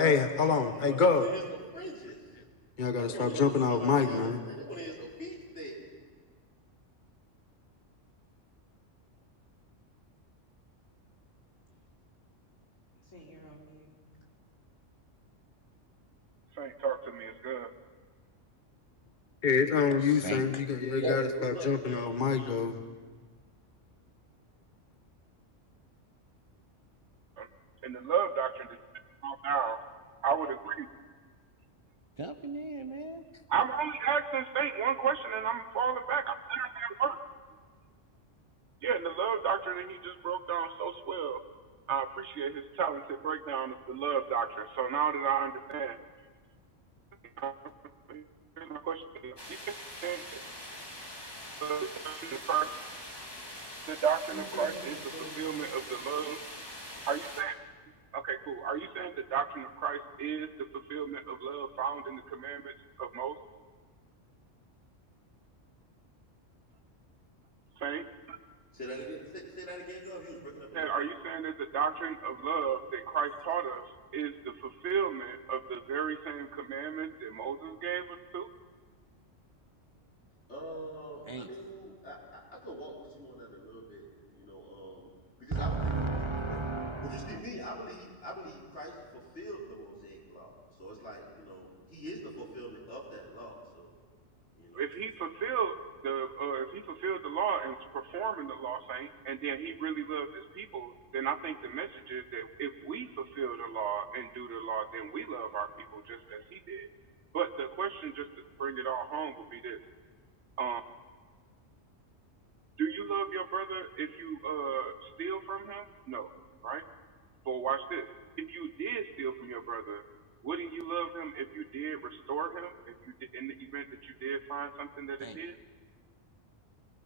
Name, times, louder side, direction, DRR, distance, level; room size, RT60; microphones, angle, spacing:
voice 1, 0.0-1.2 2.8-4.4 19.4-22.8, left 5 dB, 45° left, 8 dB, 1.0 m, -27 dB
voice 2, 0.7-2.4 2.9-5.8 20.7-22.2 68.7-70.9 73.3-73.4 80.5-84.0 84.3-85.1 85.4-85.9 86.5-86.6 87.0-90.5 90.8-93.9 94.6-94.8, right 1 dB, 60° left, -4 dB, 5.0 m, -43 dB
voice 3, 13.1-14.0 54.3-55.7, equal, 90° left, -3 dB, 4.3 m, -46 dB
voice 4, 16.5-17.7 27.4-27.5 27.8-28.7 29.2-29.8 30.2-30.9 33.5-37.2 38.8-41.4 41.9-46.0 47.4-47.5 48.1-48.2 48.6-49.4 49.7-49.8 50.0-50.2 51.6-52.7 53.9-55.0 55.4-56.4 57.1-57.5 58.1-60.5 60.9-63.4 67.8-68.4 70.7-78.5 94.7-95.8 96.0-106.9 107.3-108.3 108.6-109.8 110.6-110.8 112.8-116.3 116.6-116.9 117.5-118.1 118.4-120.0 120.4-125.5, right 7 dB, 65° right, 11 dB, 1.1 m, -34 dB
voice 5, 20.0-20.6 21.0-21.2 32.2-33.2 81.2-81.5 85.5-87.4 125.2-125.4, right 2 dB, 30° right, 7 dB, 0.6 m, -34 dB
sound 1, 49.4-57.4, left 1 dB, 20° left, 2.2 m, -44 dB
26.0 x 20.5 x 5.8 m, 1.5 s
omnidirectional pair, 1.3 m